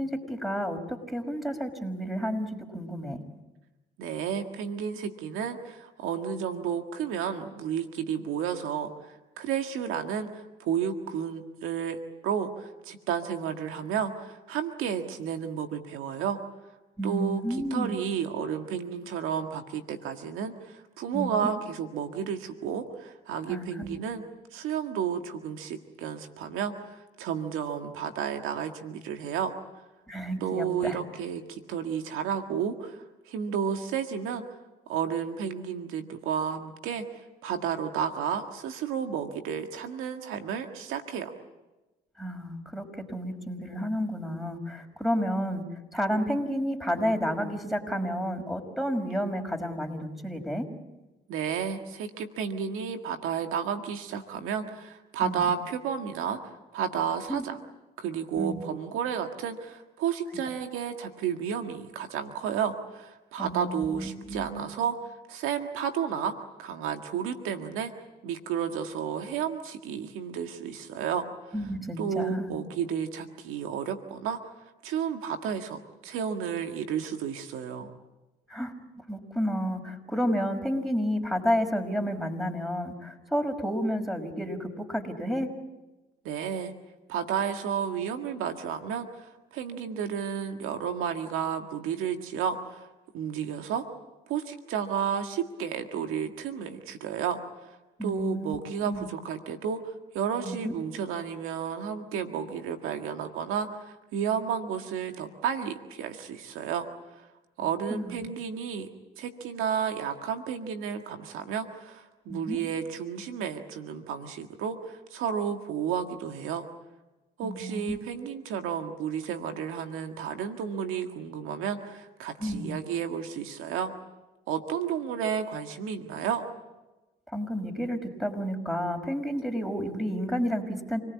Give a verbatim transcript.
새끼가 어떻게 혼자 살 준비를 하는지도 궁금해. 네, 펭귄 새끼는 어느 정도 크면 무리끼리 모여서 크레슈라는 보육군으로 집단 생활을 하며 함께 지내는 법을 배워요. 또 음, 깃털이 어른 펭귄처럼 바뀔 때까지는 부모가 음, 계속 먹이를 주고 아기 아, 펭귄은 수영도 조금씩 연습하며 점점 바다에 나갈 준비를 해요. 또 귀엽다. 이렇게 깃털이 자라고 힘도 세지면 어른 펭귄들과 함께 바다로 나가 스스로 먹이를 찾는 삶을 시작해요. 아, 그렇게 독립 준비를 하는구나. 그러면 자란 펭귄이 바다에 나가기 시작하면 어떤 위험에 가장 많이 노출이 돼? 네, 새끼 펭귄이 바다에 나가기 시작하면 바다 음, 표범이나 바다 사자, 그리고 음, 범고래 같은 포식자에게 잡힐 위험이 가장 커요. 바다도 아, 쉽지 않아서 센 파도나 강한 조류 때문에 미끄러져서 헤엄치기 힘들 수 있어요. 음, 진짜. 또 먹이를 찾기 어렵거나 추운 바다에서 체온을 잃을 수도 있어요. 그렇구나. 그러면 펭귄이 바다에서 위험을 만나면 서로 도우면서 위기를 극복하기도 해? 네, 바다에서 위험을 마주하면 펭귄들은 여러 마리가 무리를 지어 움직여서 포식자가 쉽게 노릴 틈을 줄여요. 또 음, 먹이가 부족할 때도 여럿이 음, 뭉쳐다니면 함께 먹이를 발견하거나 위험한 곳을 더 빨리 피할 수 있어요. 어른 그렇구나. 펭귄이 새끼나 약한 펭귄을 감싸며 무리의 음, 중심에 두는 방식으로 서로 보호하기도 해요. 혹시 음, 펭귄처럼 무리 생활을 하는 다른 동물이 궁금하면 같이 음. 이야기해 볼 수 있어요. 어떤 동물에 관심이 있나요? 방금 얘기를 듣다 보니까 펭귄들이 오, 우리 인간이랑 비슷한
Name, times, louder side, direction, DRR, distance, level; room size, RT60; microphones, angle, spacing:
voice 1, 0.0-3.2 17.0-18.0 21.1-21.5 23.5-24.0 30.1-31.0 42.2-45.6 45.9-50.7 55.2-55.5 57.3-57.4 58.4-58.6 63.4-64.8 71.5-72.6 78.5-85.5 98.0-98.6 98.9-99.1 100.4-100.8 107.6-108.3 112.3-112.6 117.4-118.0 122.4-122.7 127.3-131.0, equal, ahead, 5 dB, 5.4 m, -31 dB
voice 2, 4.0-12.0 12.2-16.4 17.0-17.4 17.7-24.2 24.5-29.8 30.4-34.4 34.9-41.3 51.3-57.6 58.0-66.3 66.6-67.9 68.2-71.3 72.0-74.4 74.8-77.9 86.2-86.7 87.1-92.9 93.1-93.8 94.3-97.8 98.0-106.9 107.1-107.3 107.6-108.9 109.2-116.7 117.4-123.9 124.5-126.5, right 7 dB, 80° right, 6 dB, 1.8 m, -32 dB
28.0 x 19.0 x 8.5 m, 1.1 s
supercardioid pair, 60°, 21 cm